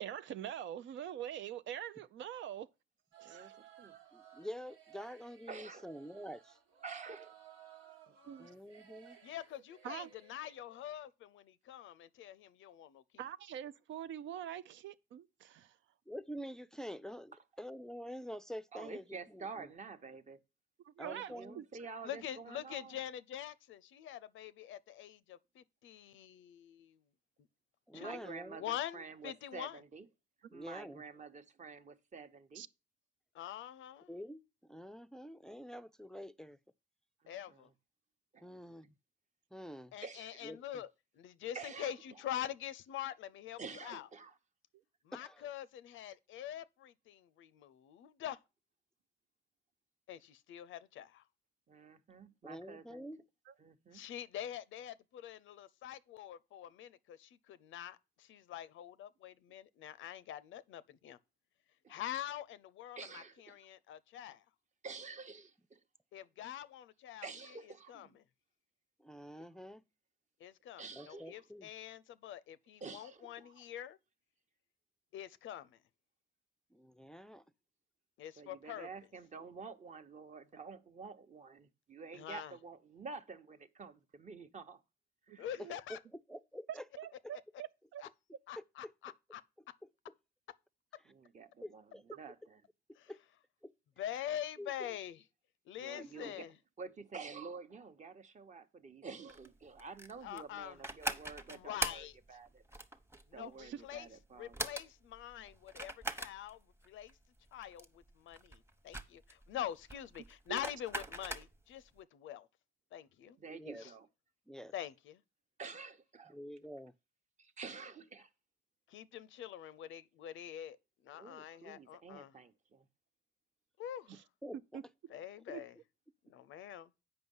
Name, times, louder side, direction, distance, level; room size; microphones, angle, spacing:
voice 1, 0.0-2.7 3.2-3.5 8.3-8.5 9.8-10.1 13.2-15.7 20.8-21.6 32.5-32.7 53.5-53.6 85.6-85.8 86.7-88.0 103.4-103.8 110.5-110.6 124.1-124.2 124.7-124.8 125.5-125.6, right 10 dB, 70° right, 0.5 m, -44 dB
sound 1, 3.1-10.9, right 10 dB, 90° right, 1.4 m, -59 dB
voice 2, 3.2-3.5 3.8-3.9 5.5-5.9 6.8-7.3 8.1-8.2 18.7-20.4 21.0-23.0 27.9-30.1 30.5-32.6 37.2-37.7 38.3-38.5 40.0-40.4 41.5-42.0 43.6-44.4 51.7-53.0 53.6-54.0 61.8-62.0 63.0-63.6 64.8-65.8 67.2-68.1 70.8-71.4 72.8-73.6 78.4-84.8 85.3-85.5 91.0-92.6 95.8-96.5 96.8-102.6 103.3-104.7 113.4-114.1 115.6-116.4 117.4-118.3 121.2-122.9, right 4 dB, 35° right, 0.9 m, -49 dB
voice 3, 4.1-6.6 8.4-9.2 16.1-19.7 21.0-21.6 27.9-28.6 30.5-31.0 34.1-36.6 38.4-38.9 39.5-39.9 40.4-40.6 45.1-45.5 52.4-53.2 69.0-69.8 70.9-71.7 76.7-77.4 86.1-86.9 88.6-88.7 91.6-92.0 93.1-93.2 93.6-93.7 94.6-94.9 96.0-96.4 113.5-113.8 114.5-114.7 116.3-116.9 124.4-124.6, equal, 5° left, 0.4 m, -47 dB
voice 4, 9.2-13.0 22.0-27.0 27.9-28.3 28.6-29.8 33.3-34.1 37.3-37.7 39.9-40.9 41.2-44.1 45.0-48.4 50.1-51.2 53.9-61.2 61.9-64.4 66.1-67.3 67.9-68.1 70.4-74.0 75.1-75.8 78.2-78.9 82.1-82.5 85.4-86.0 87.3-87.4 88.0-88.1 88.5-89.4 93.0-93.1 94.0-95.2 95.7-96.5 100.2-100.8 101.5-102.1 103.3-104.1 104.3-105.9 106.2-106.6 106.9-107.1 107.5-112.5 112.9-113.4 113.8-113.9 114.7-115.2 118.9-120.8 121.0-122.3 123.8-124.1 125.1-125.7 126.2-126.9, left 11 dB, 75° left, 0.6 m, -45 dB
sound 2, 99.3-111.8, right 1 dB, 10° right, 1.0 m, -42 dB
7.9 x 5.4 x 5.4 m
cardioid pair, 90°, 20 cm